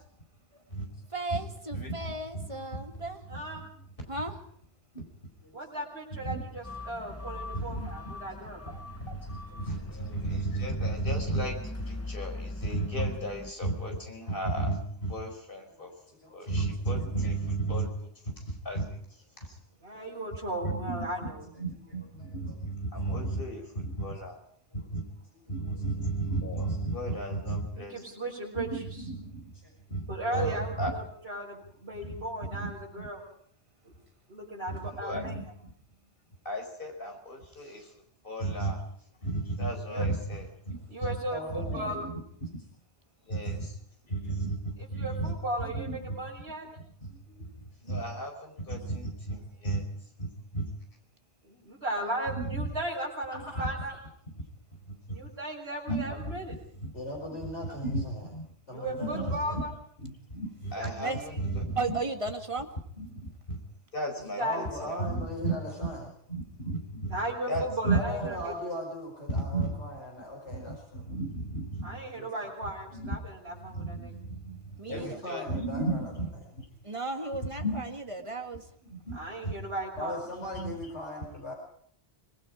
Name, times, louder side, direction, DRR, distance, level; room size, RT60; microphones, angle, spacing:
voice 1, 1.1-3.2 4.1-4.4 61.0-61.2 61.8-62.7 74.8-75.2 76.8-78.6, right 3 dB, 30° right, 5 dB, 1.9 m, -35 dB
voice 2, 1.7-3.7 4.9-5.0 6.1-6.4 7.5-8.1 8.7-15.9 16.3-17.9 18.6-19.0 20.6-21.0 21.6-24.4 24.9-25.0 25.5-27.9 28.6-29.5 29.9-30.9 32.0-33.1 34.7-35.4 36.4-37.9 38.2-38.8 39.2-41.2 41.6-42.2 43.3-43.7 44.1-45.3 45.6-46.2 47.0-47.5 47.8-49.8 50.2-50.3 50.5-50.6 52.3-52.7 53.3-53.4 54.9-55.2 55.9-56.4 56.8-56.9 57.4-58.4 59.0-59.6 60.0-62.0 63.0-63.6 63.9-64.4 64.8-65.5 66.3-67.2 67.5-68.3 69.3-69.7 70.5-72.0 72.9-73.1 73.5-76.1 77.6-77.8 78.9-79.2 79.4-79.5 80.5-80.7, right 2 dB, 50° left, 3 dB, 5.1 m, -34 dB
voice 3, 3.3-3.6 5.5-8.6 19.8-21.5 27.8-28.8 30.1-33.2 34.3-35.4 39.9-40.1 40.9-42.1 44.8-46.7 51.4-53.9 55.1-56.5 58.7-59.7 60.8-61.4 64.2-64.7 67.1-68.5 71.8-74.1 77.2-77.3 79.1-80.2, right 1 dB, 65° right, -6 dB, 6.4 m, -36 dB
bulldozer caterpillar, 6.6-13.5, left 2 dB, 15° left, 1.1 m, -41 dB
voice 4, 16.1-16.6 19.9-20.1 22.2-22.6 24.7-24.9 25.6-25.8 29.6-29.7 37.8-37.9 41.3-42.0 44.0-44.3 53.3-54.0 56.9-58.3 58.7-59.6 64.4-66.1 67.9-71.1 72.1-72.3 74.9-76.1 80.0-81.5, left 1 dB, 90° left, -2 dB, 5.4 m, -40 dB
26.0 x 20.5 x 5.0 m, 0.63 s
omnidirectional pair, 1.1 m